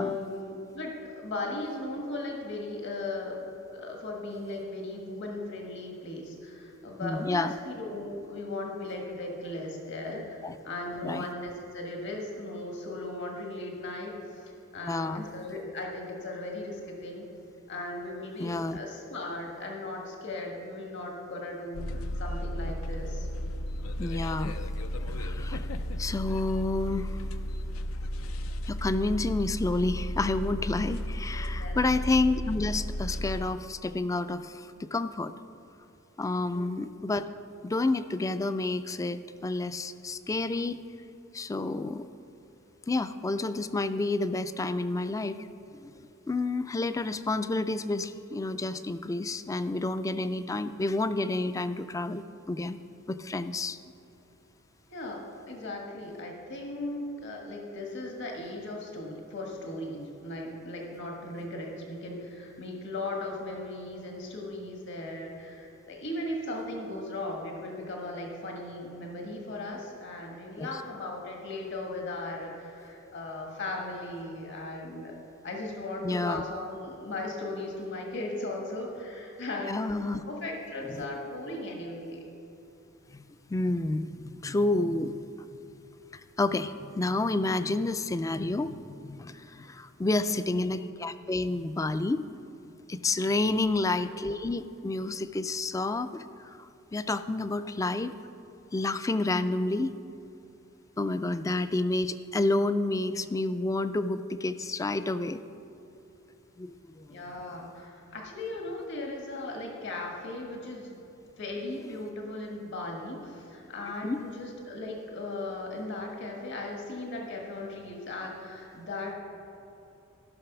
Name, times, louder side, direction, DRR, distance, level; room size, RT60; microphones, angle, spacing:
voice 1, 0.0-17.2 17.7-23.3 31.6-31.9 36.5-36.8 54.9-75.1 75.4-79.8 80.3-82.2 90.1-90.7 93.4-93.8 107.1-111.0 111.4-119.1, left 2 dB, 60° left, 0 dB, 1.5 m, -37 dB
voice 2, 7.0-7.5 10.4-10.6 11.0-11.3 14.9-15.3 18.4-18.8 24.0-24.6 25.1-25.7 26.0-27.2 28.7-35.3 36.2-37.2 37.6-40.8 41.3-42.1 42.9-45.5 45.7-52.8 53.1-53.8 70.6-70.7 76.0-76.4 79.7-80.2 81.0-81.1 83.1-85.2 86.1-92.2 92.9-98.2 98.7-99.9 101.0-105.4 106.6-107.2 114.0-114.2, left 2 dB, 15° left, 12 dB, 0.3 m, -30 dB
sound 1, 21.7-33.5, equal, 75° left, 0.5 m, -34 dB
13.5 x 6.1 x 5.9 m, 2.8 s
head